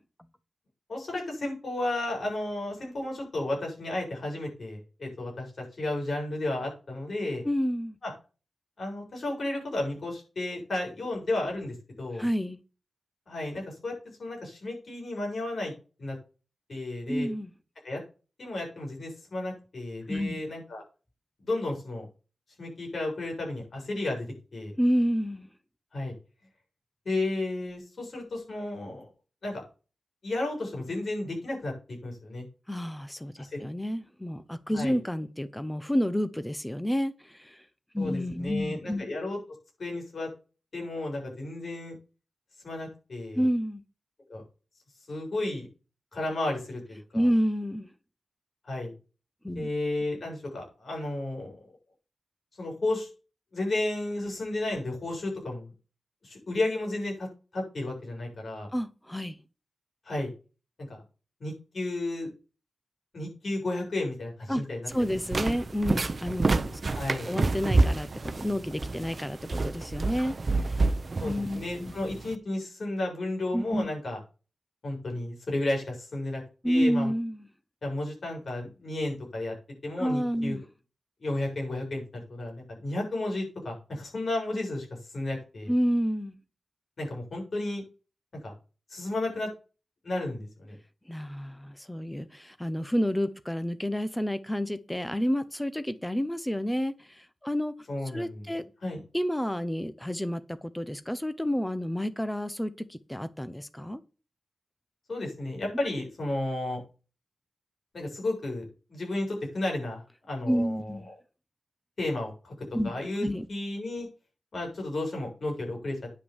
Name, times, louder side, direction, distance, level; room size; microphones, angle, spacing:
voice 1, 0.9-7.4 8.0-8.1 8.8-12.3 13.3-15.7 16.0-16.2 16.7-17.3 17.8-18.0 18.4-20.8 21.4-22.0 22.6-24.3 24.5-24.8 25.9-26.1 27.1-29.1 29.4-29.6 30.2-31.7 32.0-32.5 33.4-33.6 34.7-35.0 38.0-39.4 39.8-40.3 40.7-41.9 42.6-43.5 44.3-44.4 45.1-45.7 46.1-47.3 48.7-48.9 49.5-51.6 52.6-53.1 53.5-55.7 56.2-57.3 57.5-58.7 60.0-60.3 60.8-61.0 61.4-62.3 63.1-64.9 66.9-67.3 71.2-74.2 74.8-77.1 77.8-79.5 79.8-80.6 81.2-82.0 82.3-85.7 87.0-87.8 88.4-88.5 88.9-89.5 90.0-90.8 97.9-98.5 98.8-99.0 105.1-106.8 107.9-108.6 108.9-111.0 112.0-112.5 112.8-114.1 114.5-116.0, left 2 dB, 55° left, 7.1 m, -33 dB
voice 2, 7.4-8.0 12.2-12.6 17.1-17.5 20.1-20.4 24.8-25.5 32.7-37.6 37.9-39.1 43.3-43.8 47.1-47.9 49.4-49.7 58.7-59.4 64.5-64.6 64.9-66.8 67.3-70.4 70.7-70.8 71.2-71.9 73.5-73.9 76.6-77.5 80.0-80.6 85.7-86.4 91.1-97.7 98.1-98.6 99.1-104.0 110.5-111.1 112.7-112.9 113.2-113.5, equal, 5° left, 1.0 m, -29 dB
sound 1, 64.9-72.3, right 3 dB, 40° right, 0.9 m, -28 dB
10.0 x 6.0 x 7.3 m
wide cardioid pair, 125°, 0 cm